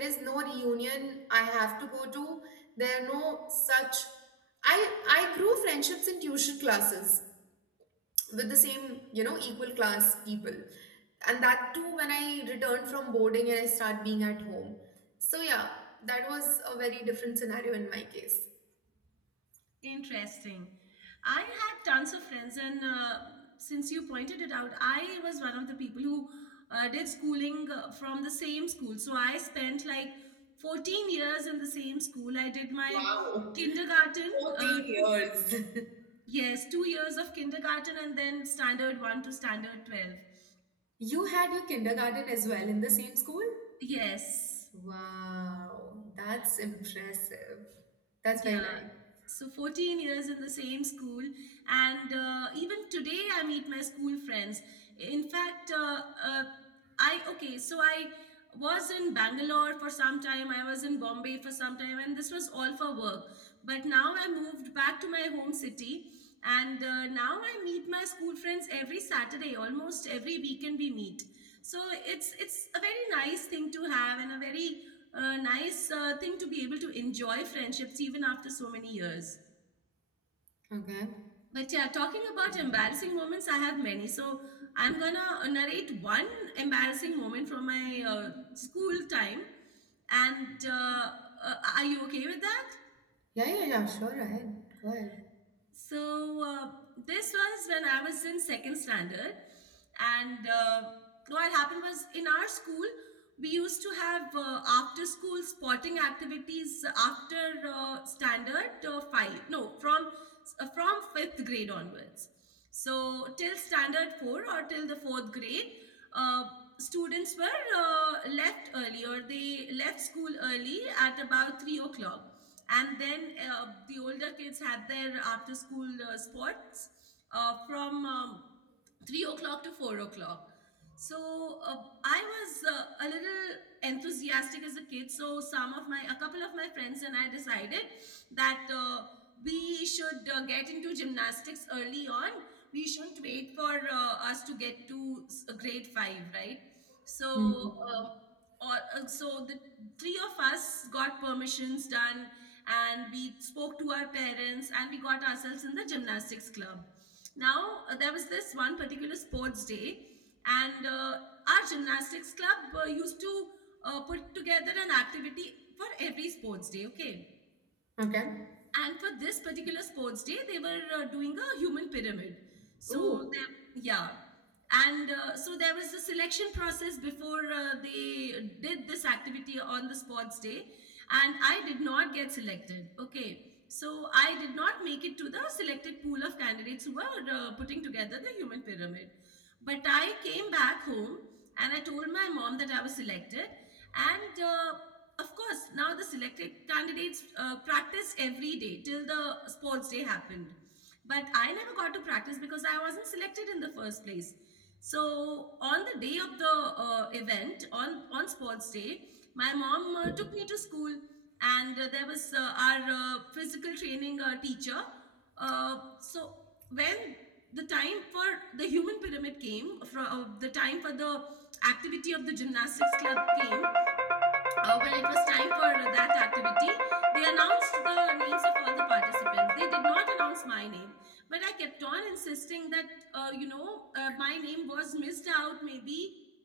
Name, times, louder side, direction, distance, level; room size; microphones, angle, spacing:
voice 1, 0.0-4.2 4.6-7.2 8.2-14.8 15.3-18.3 32.9-33.6 34.3-35.9 41.0-43.7 44.7-47.6 48.2-48.9 80.7-81.3 82.5-82.6 84.6-84.7 88.0-88.2 90.9-91.0 93.4-95.2 147.3-147.7 168.0-168.5 172.9-173.2 210.0-210.2, right 5 dB, 45° right, 1.0 m, -32 dB
voice 2, 19.8-20.7 21.0-23.3 23.7-30.1 30.6-33.3 33.5-35.1 36.3-40.2 43.8-44.5 46.3-46.5 48.4-48.8 49.4-56.5 57.0-58.2 58.5-66.0 66.4-71.1 71.4-74.8 75.1-79.3 81.5-89.5 90.1-92.8 95.9-99.4 99.9-101.0 101.3-103.0 103.4-110.1 110.6-112.1 112.8-115.7 116.1-122.2 122.7-126.6 127.3-128.4 129.1-130.4 131.0-139.1 139.4-142.4 142.7-146.6 147.1-148.2 148.6-156.8 157.4-160.0 160.4-163.5 163.8-167.2 168.7-172.3 172.8-173.5 173.7-174.2 174.7-183.4 183.7-189.1 189.6-191.2 191.6-194.8 195.2-200.5 201.0-204.3 204.8-209.0 209.3-211.0 211.4-214.9 215.4-216.3 216.7-217.1 217.5-221.3 221.6-223.7 224.6-236.1, right 5 dB, 80° right, 1.0 m, -34 dB
sound 1, 222.8-230.7, right 2 dB, 15° right, 0.8 m, -29 dB
26.0 x 22.5 x 4.5 m
head